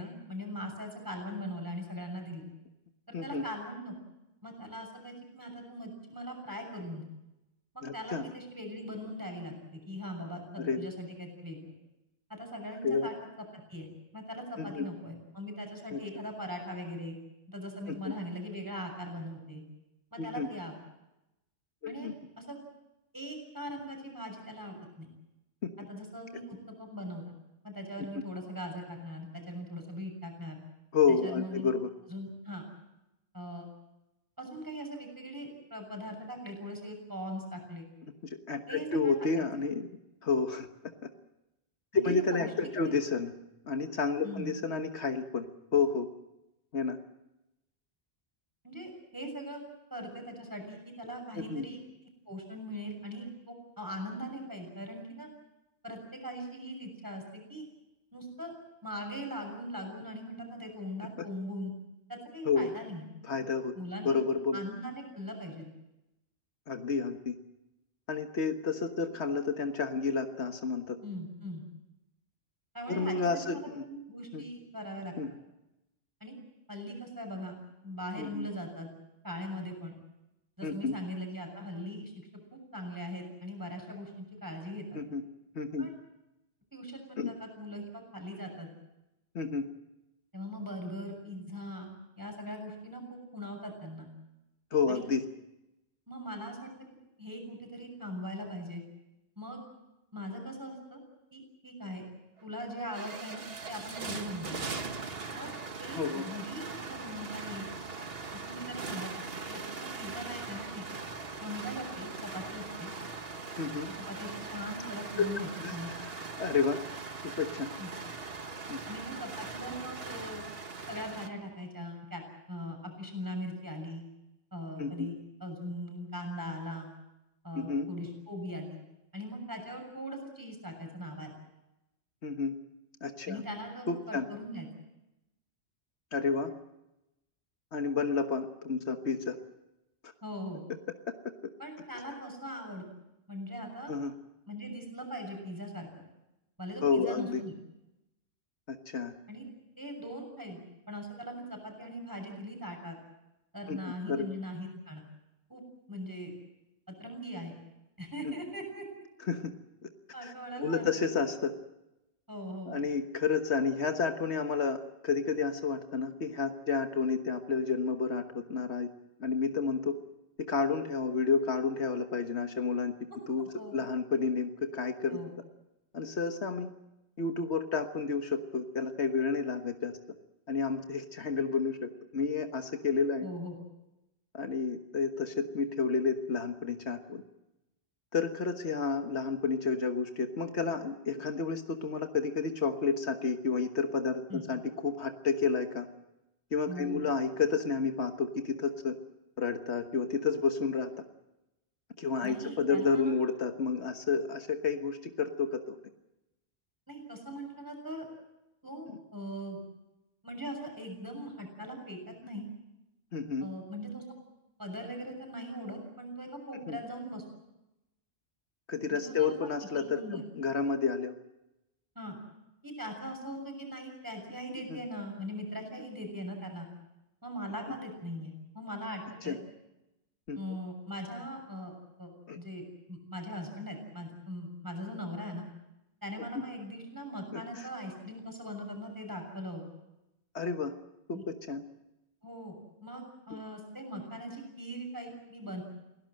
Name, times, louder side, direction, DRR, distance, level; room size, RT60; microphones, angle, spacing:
voice 1, 0.0-2.4 3.1-3.9 4.4-7.1 7.9-11.7 12.3-13.1 13.5-17.2 17.5-19.6 20.1-20.8 21.9-22.6 23.1-25.1 25.9-27.3 27.6-30.6 31.1-31.7 32.1-32.7 33.3-33.7 34.4-37.9 38.7-39.5 41.9-42.5 42.8-43.0 44.2-44.5 48.6-51.8 52.3-55.3 55.8-57.7 58.1-58.5 58.8-61.7 62.1-63.0 63.7-64.1 64.5-65.7 71.0-71.6 72.7-75.1 76.2-76.4 76.7-77.6 77.8-78.9 79.2-79.9 80.6-85.0 85.8-85.9 86.7-88.7 90.3-94.1 94.9-95.0 96.1-98.8 99.4-99.6 100.1-101.0 101.3-102.1 102.4-104.6 105.3-105.5 105.8-107.7 108.3-111.0 111.4-112.9 114.1-115.9 117.8-117.9 118.9-120.4 120.9-122.2 122.5-124.0 124.5-126.9 127.4-128.8 129.1-131.3 133.3-134.7 140.2-140.6 141.6-142.8 143.3-143.9 144.5-145.9 146.6-147.5 149.3-149.4 149.8-150.6 150.9-153.0 153.5-155.0 155.5-155.6 155.9-156.3 156.9-157.5 158.0-158.9 160.1-160.9 162.3-162.8 173.4-173.7 175.1-175.3 183.2-183.6 194.3-194.4 196.7-197.0 202.2-203.1 206.9-208.1 208.6-209.6 210.2-212.4 213.4-214.2 214.6-217.2 218.9-219.3 219.7-220.2 221.9-222.2 222.6-226.7 227.2-229.4 230.3-232.6 232.9-235.4 236.0-239.6 241.1-241.2 242.2-245.6, equal, 20° right, 3 dB, 6.8 m, -40 dB
voice 2, 3.1-3.5 7.8-8.2 10.6-10.9 12.8-13.1 14.6-14.9 15.9-16.0 17.9-18.1 20.2-20.5 21.8-22.1 25.6-25.7 28.1-28.2 30.9-31.9 38.5-39.9 40.2-40.7 42.0-43.3 43.6-45.4 45.7-46.1 46.7-47.0 51.5-51.7 62.4-62.7 63.2-63.7 64.0-64.6 66.7-67.3 68.1-71.0 72.9-73.8 74.3-74.4 75.2-75.3 78.2-78.5 80.6-81.0 84.9-85.2 85.5-85.9 87.2-87.3 89.3-89.7 94.7-95.2 105.9-106.3 113.6-113.9 115.2-115.3 115.6-115.7 116.0-116.1 116.4-116.8 117.2-117.7 118.7-118.8 124.8-125.1 127.5-127.9 132.2-132.5 133.0-133.4 133.9-134.2 136.1-136.5 137.7-139.3 143.9-144.1 146.8-147.4 148.7-149.1 153.7-154.3 158.2-158.3 159.3-159.5 160.2-160.3 160.6-161.5 162.7-164.8 165.0-168.9 169.2-170.0 170.5-172.9 173.3-173.5 173.7-175.2 175.9-176.7 177.2-179.9 180.5-183.3 184.3-187.2 188.1-195.9 196.5-199.0 199.4-200.9 202.0-205.8 213.1-213.5 216.7-216.8 218.7-221.1 224.7-224.8 229.2-229.4 230.3-230.4 232.3-232.4 236.3-236.4 237.3-237.4 240.3-240.7 241.1-241.2 241.5-241.6 243.3-243.4, left 5 dB, 90° left, 6 dB, 1.6 m, -30 dB
sound 1, 102.4-102.5 102.8-121.3, right 4 dB, 60° right, 1.7 m, -41 dB
28.0 x 18.0 x 7.6 m, 0.92 s
omnidirectional pair, 1.1 m